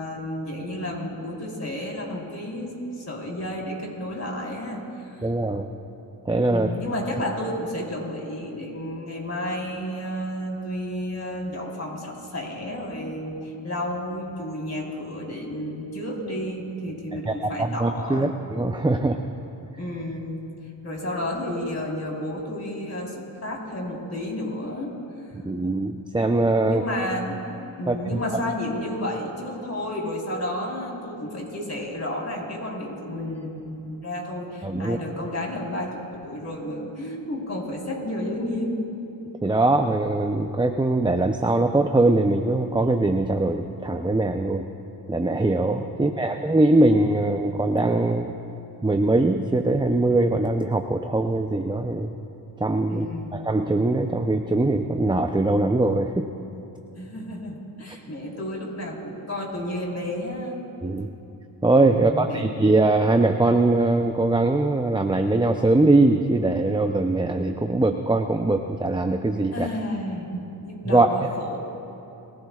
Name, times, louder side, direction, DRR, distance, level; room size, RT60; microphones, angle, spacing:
voice 1, 0.0-5.3 6.5-18.3 19.8-20.4 20.8-24.9 25.2-25.3 26.7-27.4 27.8-38.8 45.9-46.3 52.9-53.3 57.0-60.6 61.9-62.5 69.5-71.6, left 1 dB, 35° left, -2 dB, 4.2 m, -31 dB
voice 2, 5.2-5.7 6.3-6.7 17.3-19.2 25.3-26.8 27.9-28.2 34.6-35.0 39.4-44.7 45.1-48.4 48.8-52.1 52.6-53.1 53.3-56.3 57.9-58.0 60.8-61.1 61.6-69.7 70.9-71.3, right 2 dB, 10° right, 5 dB, 0.6 m, -22 dB
24.0 x 17.0 x 2.4 m, 2.9 s
cardioid pair, 55°, 45 cm